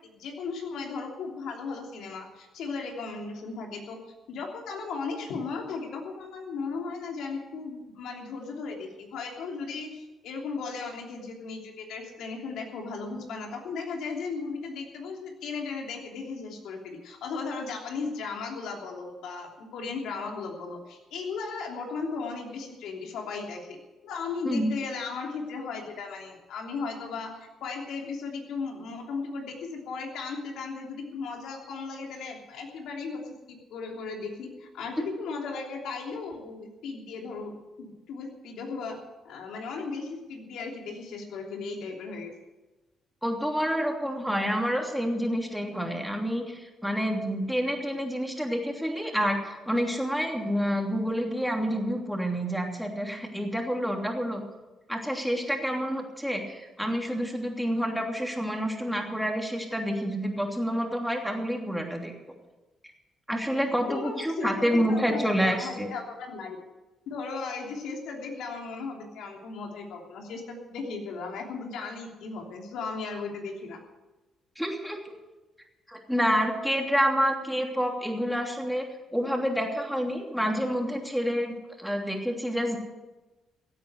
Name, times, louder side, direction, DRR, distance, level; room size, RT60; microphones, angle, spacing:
voice 1, 0.1-4.0 4.3-23.8 24.0-39.0 39.2-42.3 63.5-63.6 63.9-66.6 67.1-73.8, left 4 dB, 80° left, 1 dB, 3.1 m, -36 dB
voice 2, 43.2-54.4 54.9-62.1 63.3-65.9 74.6-75.0 75.9-78.9 79.1-82.8, equal, ahead, 2 dB, 3.0 m, -28 dB
16.0 x 8.6 x 8.1 m, 1.1 s
cardioid pair, 90°, 0 cm